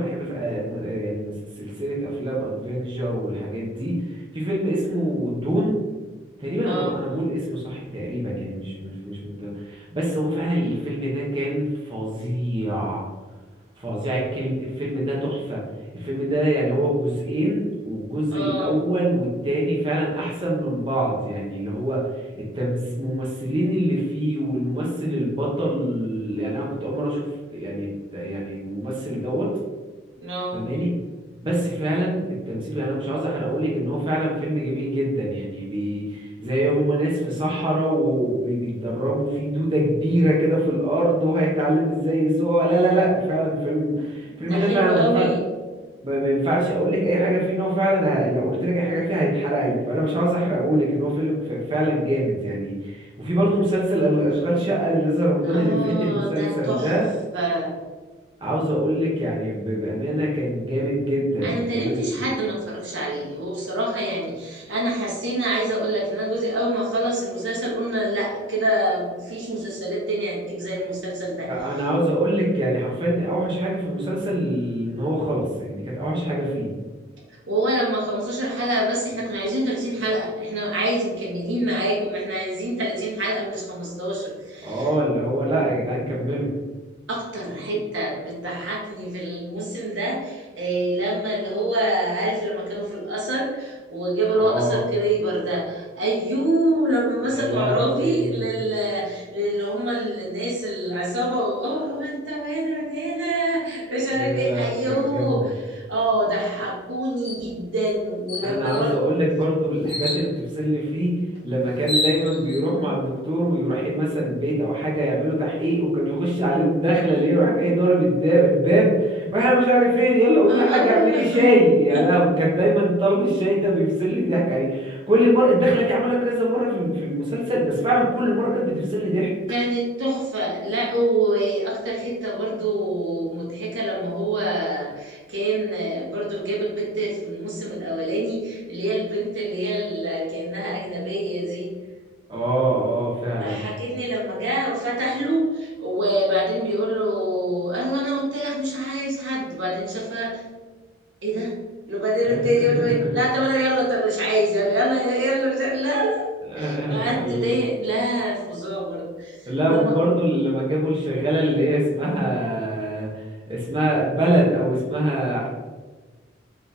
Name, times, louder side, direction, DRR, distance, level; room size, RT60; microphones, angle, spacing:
voice 1, 0.0-5.8 6.4-13.0 13.8-15.6 15.9-22.1 22.3-29.5 30.5-30.9 31.4-45.3 46.0-57.1 58.4-62.3 71.5-76.7 84.6-86.5 94.3-94.8 97.3-98.4 104.1-105.4 108.4-129.3 142.3-143.6 152.2-153.1 156.5-157.5 159.4-165.5, right 1 dB, 25° right, -4 dB, 0.8 m, -23 dB
voice 2, 6.6-7.0 18.3-18.8 30.2-30.7 44.3-45.4 55.4-57.0 57.3-57.7 61.4-71.8 77.5-84.9 87.1-109.0 120.5-121.5 121.9-122.0 129.5-141.7 143.4-150.4 151.2-151.5 151.8-156.2 156.5-159.9, right 1 dB, 90° right, -4 dB, 1.3 m, -25 dB
sound 1, 107.2-107.4 107.9-108.0 108.3-108.9 109.9-110.3 111.4-111.5 111.7-112.6, left 1 dB, 30° left, 1.4 m, -27 dB
4.2 x 3.9 x 2.7 m, 1.3 s
head